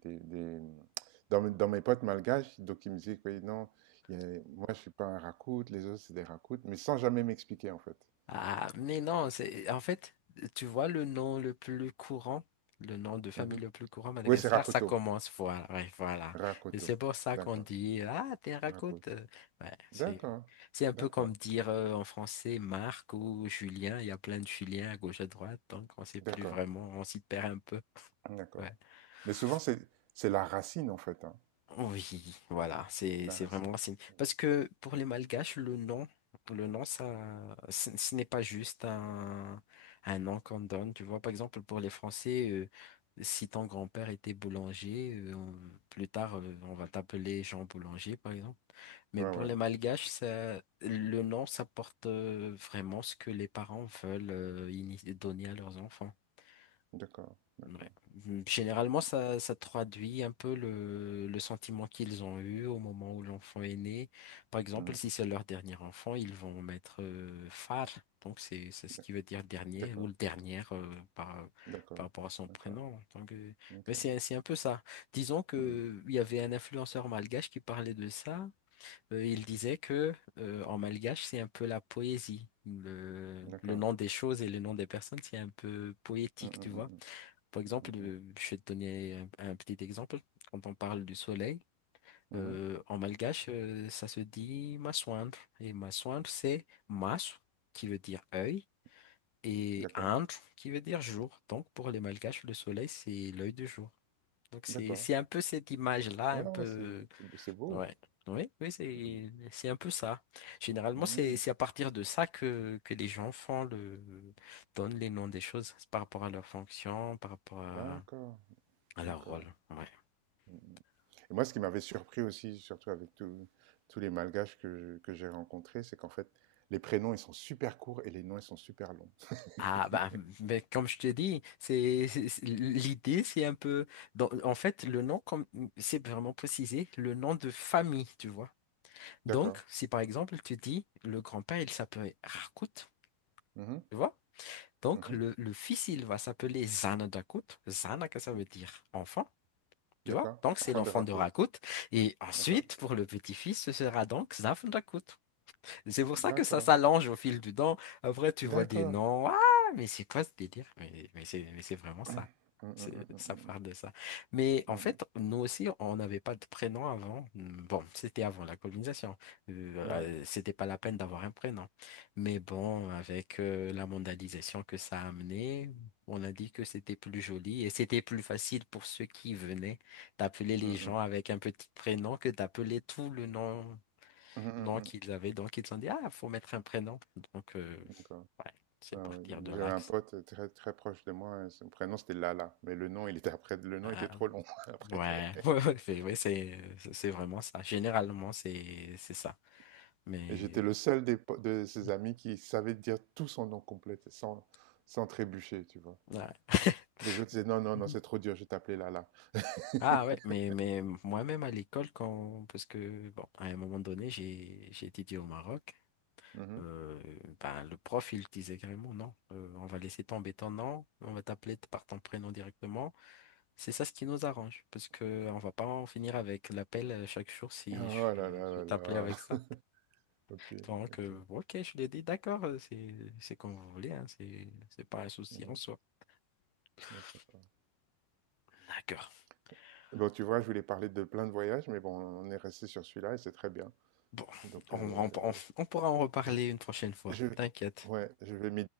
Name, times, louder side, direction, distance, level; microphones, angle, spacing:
voice 1, 0.0-7.9 13.4-13.6 14.3-14.9 16.3-16.9 17.3-17.5 18.7-18.8 19.9-20.5 21.0-21.3 26.2-26.6 28.3-28.7 29.3-29.9 30.2-31.4 33.3-33.5 49.1-49.5 56.9-57.9 64.8-65.0 69.8-70.1 71.7-72.0 72.7-72.8 73.7-73.8 75.6-75.8 83.4-83.8 86.4-87.0 87.8-88.1 92.3-92.6 99.8-100.1 104.7-105.1 106.3-107.8 109.1-109.2 111.0-111.4 117.7-118.4 119.0-119.4 120.5-120.8 121.2-123.5 123.9-126.3 126.7-129.7 139.3-139.6 143.6-143.8 148.3-148.4 150.1-150.4 150.7-151.2 156.2-156.6 158.5-158.9 162.1-162.3 162.6-163.4 164.7-164.9 169.8-170.1 180.6-180.9 184.4-184.9 188.1-188.3 188.9-195.2 200.3-206.0 207.1-210.0 216.3-216.7 227.7-229.4 230.3-230.7 231.1-231.2 235.3-235.6 236.9-237.0 237.3-237.4 239.9-243.7 244.4-245.0 247.1-247.4 247.8-248.7, right 19 dB, 85° right, 2.5 m, -38 dB
voice 2, 8.3-12.4 12.8-14.6 14.9-20.2 20.6-28.1 28.6-29.5 31.7-36.1 36.5-56.1 56.4-56.7 57.6-57.9 58.1-78.5 78.8-90.2 90.5-91.6 92.1-97.4 97.7-98.6 98.9-99.1 99.4-103.9 104.5-107.9 108.3-118.0 119.0-120.0 129.6-138.5 138.8-142.9 143.9-149.3 150.1-155.2 155.6-162.3 162.8-187.0 187.3-188.0 188.4-188.5 188.8-189.9 193.8-194.2 194.8-200.6 206.1-207.2 207.9-208.0 209.8-215.6 216.2-228.0 228.7-229.4 230.4-234.6 234.9-235.8 236.8-237.2 238.5-239.2 239.5-240.0 244.1-247.9, left 10 dB, 65° left, 3.0 m, -37 dB
omnidirectional pair, 4.4 m